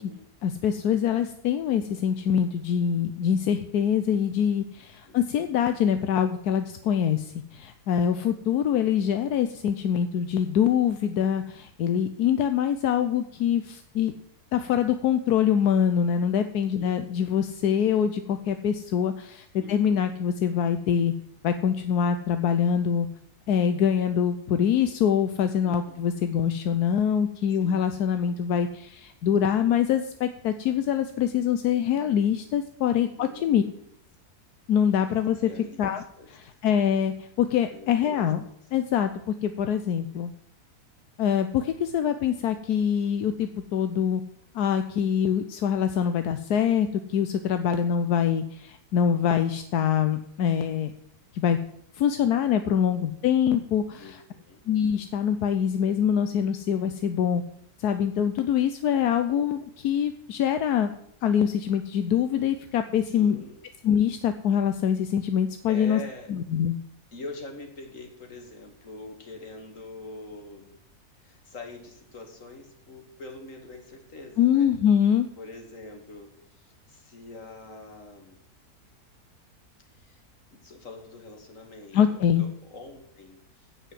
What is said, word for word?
As pessoas elas têm esse sentimento de de incerteza e de ansiedade, né, pra algo que ela desconhece. Eh, o futuro ele gera esse sentimento de dúvida, ele ainda mais algo que f e tá fora do controle humano, né, não depende, né, de você ou de qualquer pessoa determinar que você vai ter vai continuar trabalhando, eh, ganhando por isso ou fazendo algo que você goste ou não, que o relacionamento vai durar, mas as expectativas elas precisam ser realistas, porém otimi não dá para você ficar eh, porque é real. Exato, porque, por exemplo, eh, por que que você vai pensar que o tempo todo, ah, que o sua relação não vai dar certo, que o seu trabalho não vai não vai estar, eh, que vai funcionar, né, por um longo tempo, e estar num país mesmo não sendo o seu vai ser bom, sabe. Então tudo isso é algo que gera ali um sentimento de dúvida e ficar pessi pessimista com relação a esses sentimentos pode não ser É, e eu já me peguei, por exemplo, querendo sair de situações po pelo medo da incerteza, né. Uhum. Por exemplo, se a só falando do relacionamento, Ok. eu ontem,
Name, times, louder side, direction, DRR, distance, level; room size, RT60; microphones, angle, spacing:
voice 1, 0.4-14.1 14.5-21.1 21.4-23.1 23.5-33.6 34.7-35.5 35.8-38.4 38.7-40.3 41.2-44.2 44.5-50.9 51.3-51.6 52.0-54.2 54.7-57.4 57.8-60.9 61.2-63.4 63.8-66.0 66.3-66.7 74.4-75.3 81.9-82.4, left 8 dB, 80° left, 9 dB, 1.3 m, -24 dB
voice 2, 16.7-17.3 19.5-20.2 25.6-26.1 27.6-27.8 33.2-33.9 35.4-35.9 36.2-36.3 37.7-38.3 54.0-54.6 63.1-63.6 65.7-66.3 67.1-70.8 71.2-74.7 75.4-78.4 79.9-80.2 80.5-83.9, left 2 dB, 55° left, 3 dB, 2.6 m, -44 dB
15.5 x 5.5 x 7.6 m, 0.73 s
omnidirectional pair, 1.7 m